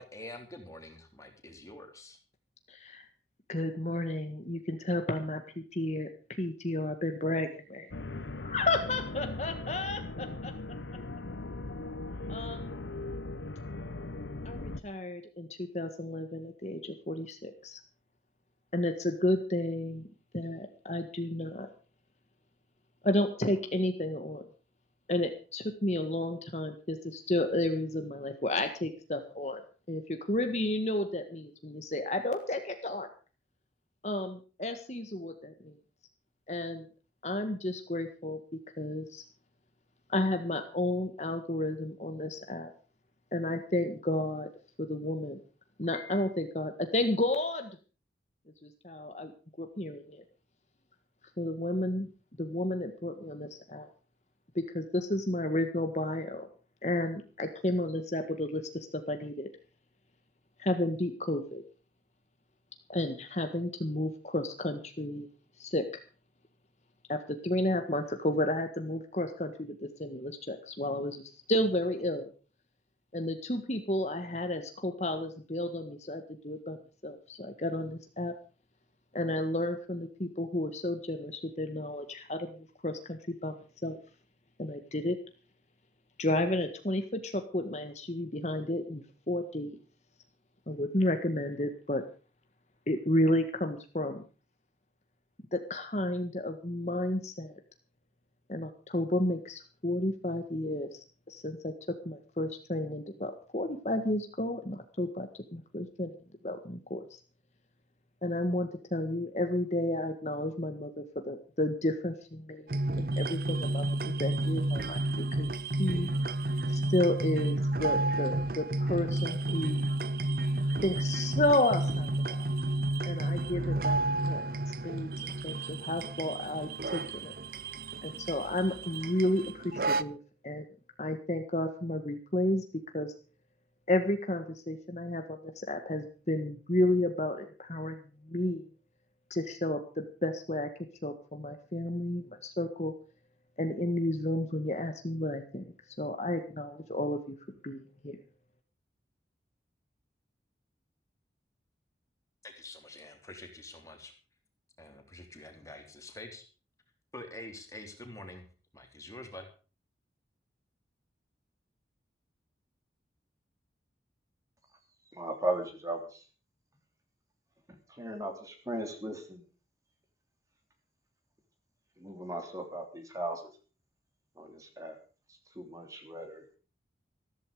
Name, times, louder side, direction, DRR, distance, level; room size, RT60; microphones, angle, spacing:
voice 1, 0.0-2.2 152.4-154.1 154.8-156.4 157.1-158.4 158.7-159.5, left 1 dB, 15° left, 4 dB, 3.4 m, -47 dB
voice 2, 2.7-3.0 3.5-6.1 6.4-7.9 8.4-10.5 12.3-12.8 14.4-17.8 18.7-20.1 20.3-21.7 23.0-24.4 25.1-29.6 29.9-33.1 34.0-35.8 36.5-36.9 37.2-38.4 38.8-39.2 40.1-42.7 43.3-44.5 44.8-45.4 45.8-47.7 48.6-49.3 49.6-50.2 51.4-52.1 52.4-53.9 54.5-56.5 56.8-59.5 60.6-61.6 62.9-65.3 65.6-65.8 67.1-71.2 71.5-72.3 73.1-76.8 77.0-78.3 79.1-84.0 84.6-85.2 86.2-89.8 90.7-92.0 92.9-94.2 95.5-97.6 98.5-101.0 101.3-101.7 102.0-106.2 106.4-107.0 108.2-113.8 114.2-115.5 115.8-116.1 116.7-119.8 120.8-122.5 123.0-124.0 124.3-124.4 124.8-127.3 128.0-130.2 130.4-130.6 131.0-132.6 132.9-133.1 133.9-138.6 139.3-140.7 141.0-142.9 143.6-145.7 146.0-147.3 147.6-148.2, left 1 dB, 40° left, 6 dB, 1.7 m, -32 dB
sound 1, 7.9-14.8, left 2 dB, 85° left, 1.0 m, -39 dB
Mridangam and morsing in an ambient soundscape, 112.7-130.0, right 2 dB, 55° right, 0.7 m, -31 dB
voice 3, 165.1-166.2 167.9-169.4 172.0-173.5 174.4-175.0 175.3-176.4, right 1 dB, 20° right, 5 dB, 3.4 m, -37 dB
15.0 x 14.0 x 5.1 m, 0.36 s
head